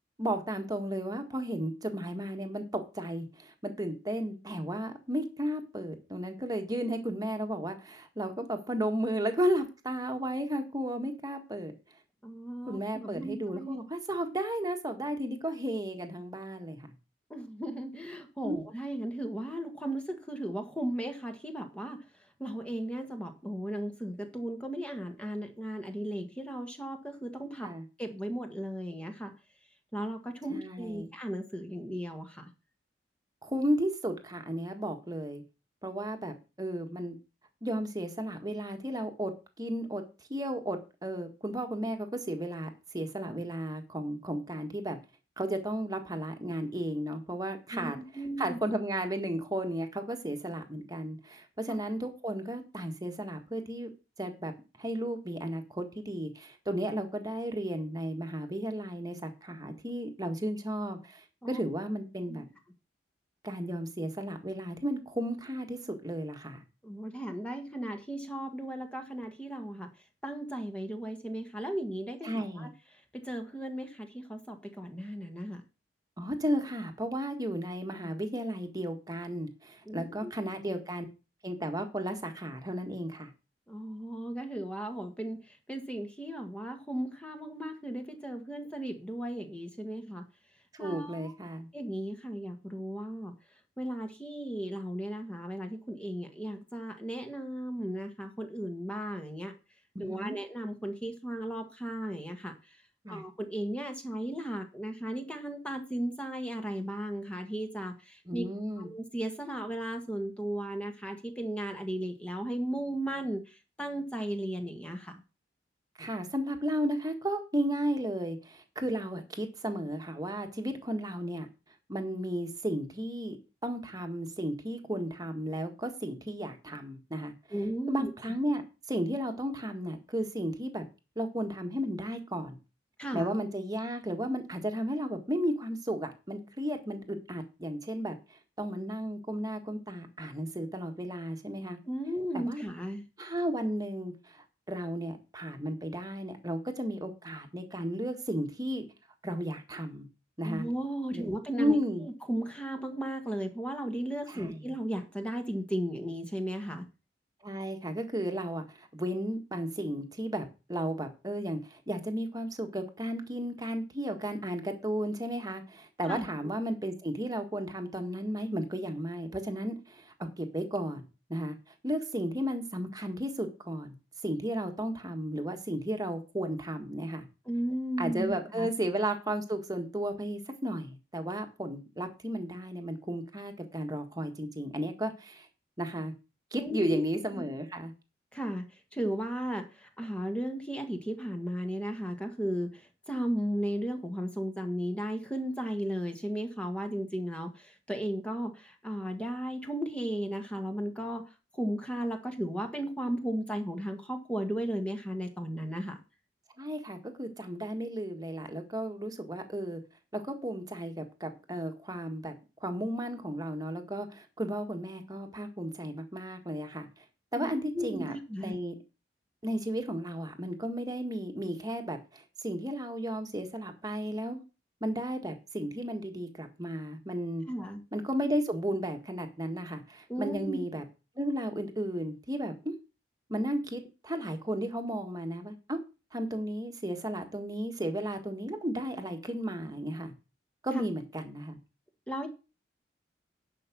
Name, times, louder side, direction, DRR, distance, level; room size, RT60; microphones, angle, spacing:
voice 1, 0.2-11.7 12.6-16.9 18.4-18.6 27.6-27.8 30.5-31.1 33.4-35.4 35.8-37.2 37.6-39.3 39.6-40.0 40.3-45.0 45.4-53.9 54.2-54.5 54.8-62.4 63.4-66.6 72.2-72.7 76.2-81.0 81.4-83.3 90.8-91.7 99.9-100.4 103.0-103.2 108.3-108.9 116.0-121.5 121.9-123.4 123.6-127.3 127.9-128.6 128.9-130.8 131.1-132.6 133.1-141.8 142.3-142.6 143.2-148.8 149.2-150.1 150.4-150.7 151.1-151.3 151.6-152.0 154.3-154.7 157.4-171.5 171.8-174.0 174.2-177.3 178.0-185.5 185.8-186.1 186.5-187.9 206.6-209.8 210.1-212.3 212.6-217.0 217.3-218.2 218.4-218.7 219.4-224.4 224.8-227.4 227.9-230.8 231.2-232.7 233.3-235.8 236.1-240.1 240.6-241.6, equal, 20° right, 5 dB, 1.7 m, -34 dB
voice 2, 12.2-13.8 17.3-22.0 22.4-27.7 28.0-29.3 29.9-32.5 47.7-48.6 51.7-51.8 61.4-61.6 62.3-62.4 66.8-69.9 70.2-72.7 73.1-75.6 79.8-80.3 83.7-90.2 90.8-91.3 91.7-93.3 93.8-99.5 100.0-102.5 103.1-108.5 108.8-115.2 127.5-128.1 133.0-133.3 141.8-143.0 150.4-156.8 166.1-166.2 177.4-178.7 186.6-187.0 187.3-187.4 188.3-188.6 188.9-201.2 201.5-206.0 217.3-218.6 227.5-227.8 230.1-230.6 240.7-240.9 242.1-242.3, right 1 dB, 5° left, 5 dB, 1.8 m, -35 dB
11.0 x 5.9 x 6.1 m, 0.30 s
head